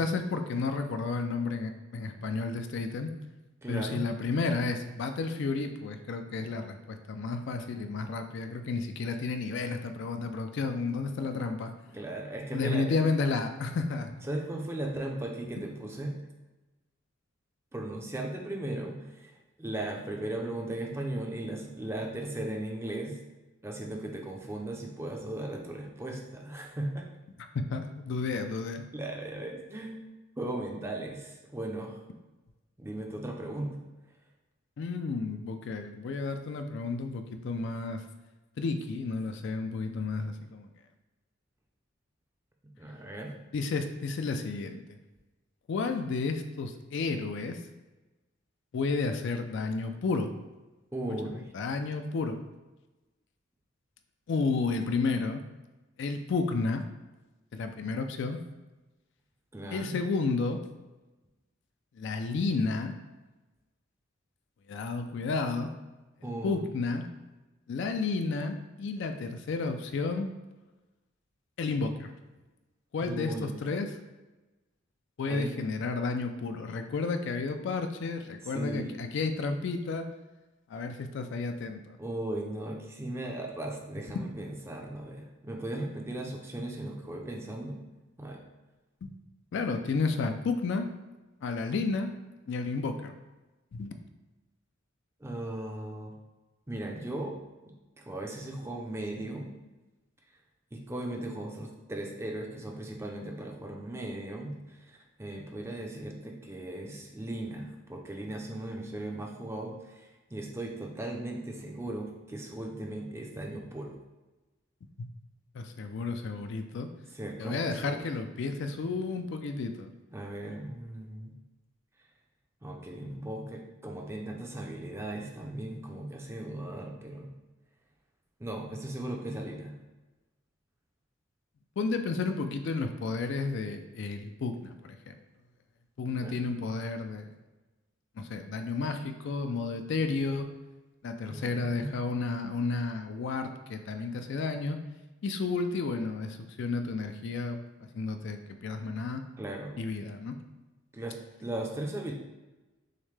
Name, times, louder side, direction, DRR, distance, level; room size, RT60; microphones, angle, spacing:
voice 1, 0.0-3.1 3.7-11.7 12.5-14.2 27.5-28.9 34.8-38.0 38.6-40.7 43.5-45.0 45.7-47.6 48.7-50.3 51.2-52.4 54.3-55.4 56.0-56.8 57.5-58.4 59.7-60.6 62.0-62.9 64.7-65.7 66.4-67.1 67.7-70.3 71.6-72.1 72.9-73.9 75.2-80.1 80.7-82.0 84.1-84.2 89.0-89.1 89.5-90.9 91.4-92.1 92.5-93.1 93.7-93.9 115.0-115.1 115.5-116.9 117.4-119.9 131.8-135.1 136.0-137.3 138.2-140.5 141.0-144.8 145.2-147.6 147.9-149.2 149.8-150.4, left 4 dB, 60° left, 7 dB, 0.3 m, -32 dB
voice 2, 3.6-4.0 11.9-12.9 14.2-16.2 17.7-23.2 23.6-27.1 28.9-30.0 30.4-32.0 32.8-33.8 42.8-43.3 50.9-51.5 59.5-59.9 66.2-66.7 73.0-73.6 75.3-75.6 78.4-79.0 82.0-87.8 88.2-88.4 95.2-96.1 96.7-97.4 98.0-99.5 100.7-114.0 117.1-118.0 120.1-121.3 122.6-127.3 128.4-129.7 136.2-136.3 141.3-141.9 149.4-149.8 150.9-152.1, right 1 dB, 10° right, 0 dB, 0.5 m, -37 dB
6.4 x 2.1 x 3.2 m, 1.1 s
head